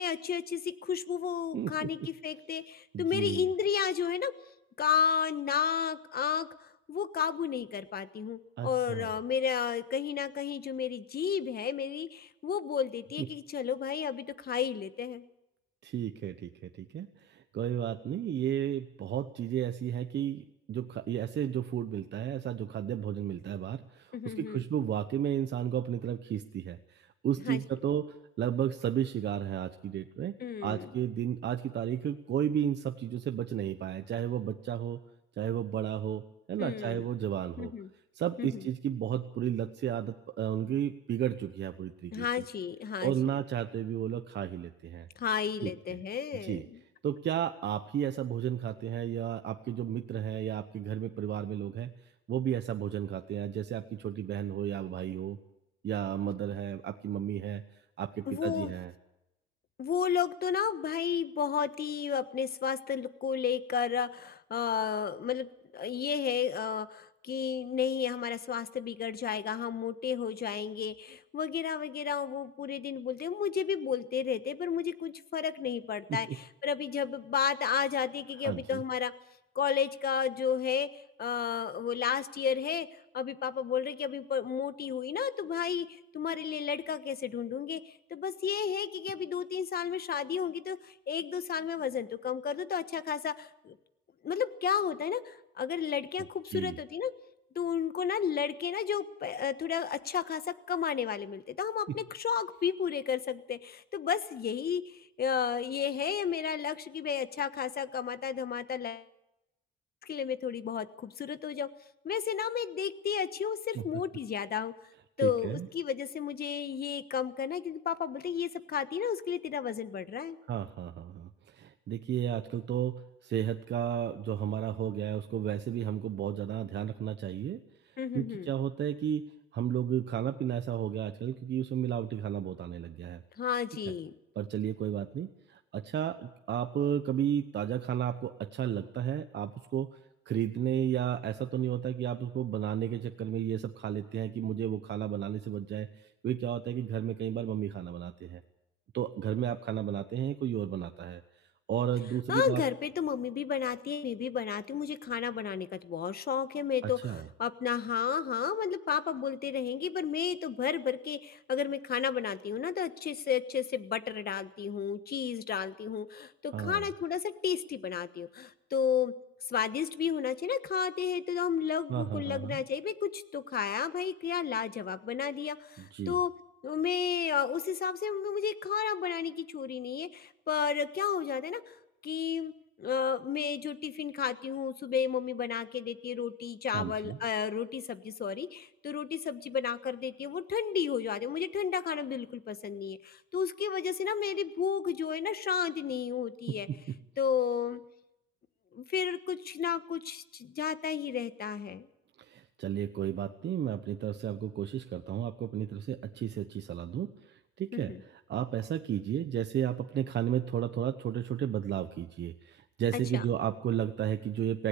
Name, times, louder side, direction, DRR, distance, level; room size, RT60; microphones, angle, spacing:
voice 1, 0.0-4.3 4.8-15.2 24.1-24.6 27.4-27.6 30.4-30.9 36.6-37.0 37.6-37.9 38.4-38.6 42.1-43.1 45.2-46.8 58.3-58.7 59.8-65.5 65.7-79.1 79.5-82.9 83.1-93.8 94.2-97.1 97.5-109.1 110.0-111.7 112.0-114.7 115.2-120.4 128.0-128.5 133.4-134.1 152.3-169.1 169.5-176.3 176.6-181.6 182.0-182.5 182.8-196.7 197.2-197.8 198.7-201.9 207.7-208.0 212.9-213.2, left 7 dB, 50° left, 13 dB, 1.3 m, -32 dB
voice 2, 1.5-1.9 2.9-3.5 8.6-9.1 13.2-13.3 15.8-30.3 30.6-35.0 35.4-36.2 36.5-37.7 38.1-42.3 43.0-45.1 45.6-45.7 46.4-46.7 47.0-55.4 55.8-58.9 76.1-76.4 78.4-78.8 96.5-96.8 101.9-102.0 115.2-115.7 120.5-133.2 134.4-140.0 140.3-148.4 148.9-152.6 156.8-157.3 166.5-166.9 171.9-172.6 175.9-176.2 186.7-187.2 196.7-196.8 202.2-214.7, right 10 dB, 60° right, 8 dB, 1.0 m, -33 dB
18.5 x 16.5 x 8.5 m, 0.87 s
cardioid pair, 90°, 20 cm